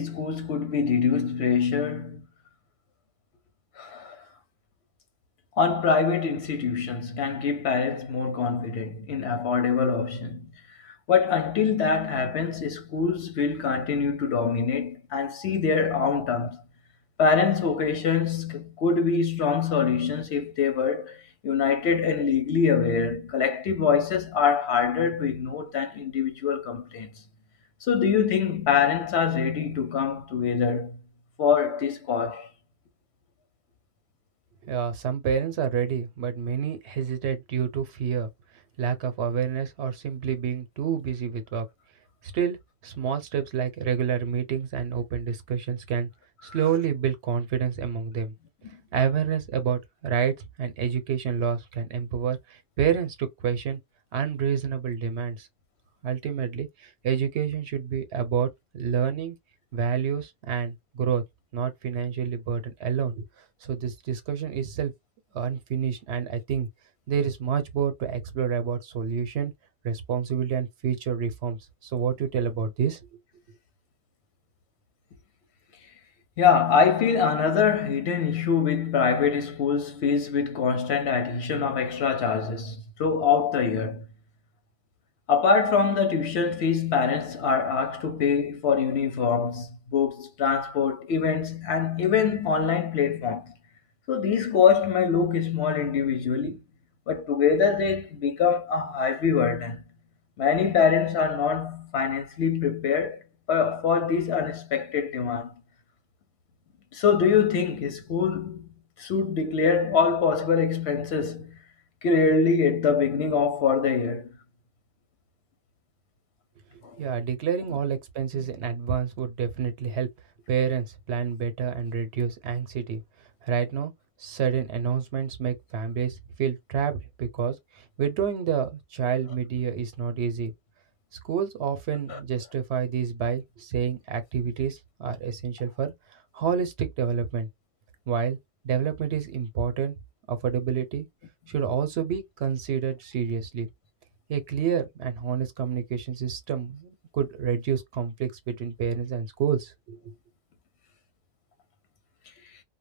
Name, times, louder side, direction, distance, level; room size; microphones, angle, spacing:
voice 1, 0.0-2.3 3.8-4.1 5.6-10.5 10.8-16.6 17.2-27.1 27.8-31.0 31.4-32.5 76.4-84.0 85.3-93.5 94.1-96.6 97.1-99.8 100.4-103.2 103.5-105.5 106.9-108.7 109.0-111.6 112.0-114.3 118.3-118.5 132.1-132.2, left 6 dB, 85° left, 0.9 m, -24 dB
voice 2, 34.6-38.3 38.8-41.7 42.3-42.6 42.8-46.1 46.5-48.3 48.9-53.8 54.1-55.5 56.0-59.3 59.7-61.2 61.5-63.3 63.6-64.9 65.3-66.7 67.1-69.5 69.8-73.2 117.0-120.1 120.5-123.0 123.4-123.9 124.2-127.6 128.0-130.5 131.2-135.9 136.3-137.5 138.1-138.4 138.6-139.9 140.3-141.1 141.5-143.7 144.3-150.1, right 7 dB, 90° right, 0.9 m, -28 dB
2.2 x 2.1 x 3.2 m
omnidirectional pair, 1.1 m